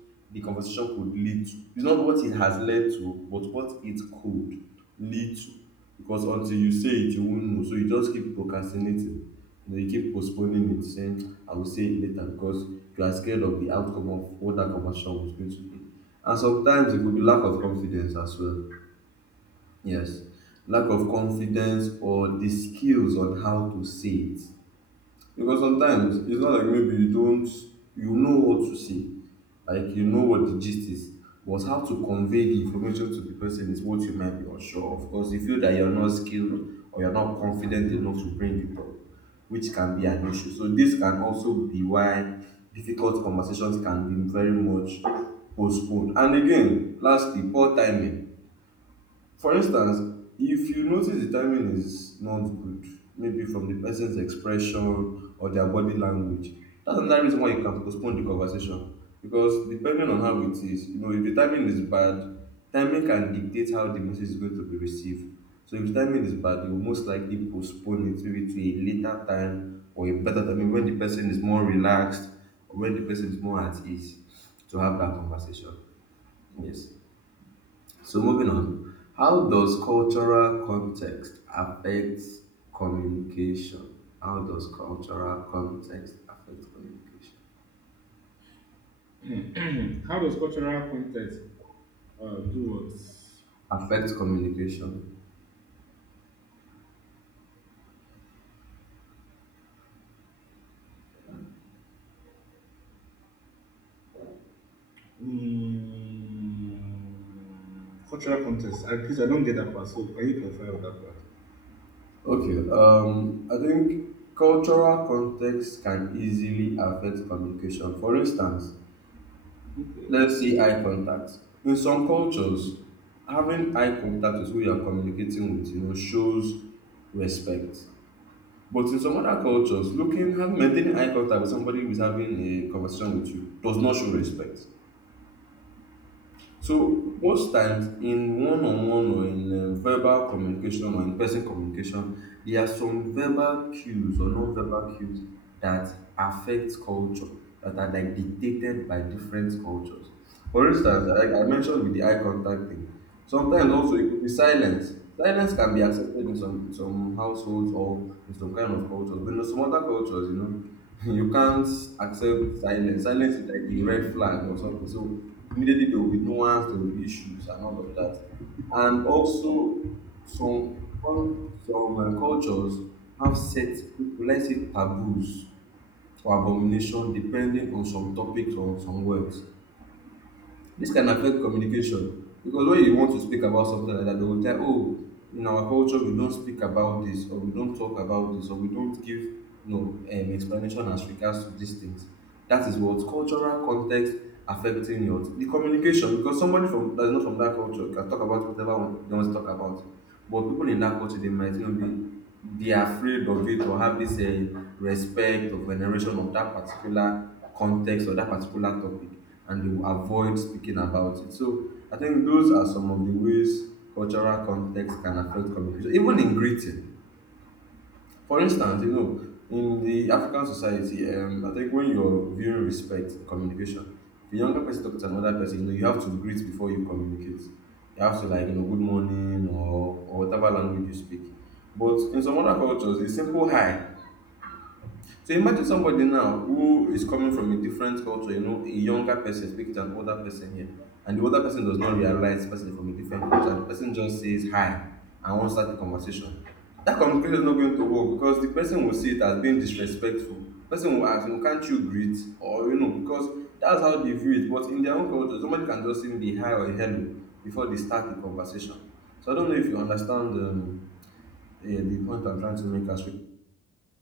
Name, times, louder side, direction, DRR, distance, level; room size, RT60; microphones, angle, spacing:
voice 1, 0.3-1.4 1.8-4.4 5.0-5.5 6.0-9.1 9.7-11.2 11.5-12.6 13.0-15.8 16.2-18.6 19.8-20.2 20.7-24.3 25.4-27.6 28.0-29.0 29.7-31.0 31.4-36.6 36.9-38.9 39.5-42.3 42.7-45.2 45.6-48.1 49.4-50.1 50.4-52.8 53.1-55.1 55.4-56.4 56.9-58.8 59.2-62.2 62.7-65.2 65.7-69.6 70.0-72.2 72.7-74.1 74.7-75.7 76.5-76.8 78.0-78.7 79.2-81.2 81.5-82.1 82.7-83.9 84.2-86.0 86.5-86.9 93.7-95.0 101.3-101.5 104.1-104.4 112.2-114.0 114.4-118.7 120.1-121.2 121.6-122.7 123.3-126.5 127.1-127.8 128.7-134.5 136.6-142.1 142.4-145.1 145.6-145.8 146.2-147.3 147.6-150.0 150.5-152.8 153.3-154.9 155.2-158.0 158.4-160.5 161.0-165.1 165.5-168.1 168.7-169.7 170.3-170.7 171.0-171.4 171.7-172.8 173.2-173.7 174.0-175.4 176.2-179.3 180.8-182.1 182.4-185.0 185.3-189.2 189.6-192.0 192.5-194.2 194.5-199.7 200.3-202.0 202.4-207.2 207.5-208.9 209.5-211.7 211.9-213.6 214.0-216.8 218.3-219.2 219.5-223.8 224.3-227.4 228.0-231.2 231.7-234.1 234.4-234.7 235.3-240.7 241.1-244.8 245.2-246.3 246.9-250.4 250.7-253.3 253.6-257.0 257.4-258.7 259.3-260.7 261.6-263.1, right 3 dB, 35° right, 5 dB, 3.0 m, -25 dB
voice 2, 89.2-91.3 92.2-92.9 105.2-111.2 119.6-120.1 134.1-134.2 135.5-135.6 136.3-136.7 144.1-144.2 167.6-167.9 168.6-168.7 170.2-170.5 173.2-173.3 179.8-180.8 217.5-217.6 217.9-218.0 224.2-224.3 231.4-231.5 234.5-234.6 243.3-243.4, right 2 dB, 15° right, 0 dB, 2.6 m, -31 dB
15.5 x 8.5 x 4.6 m, 0.70 s
cardioid pair, 90°, 30 cm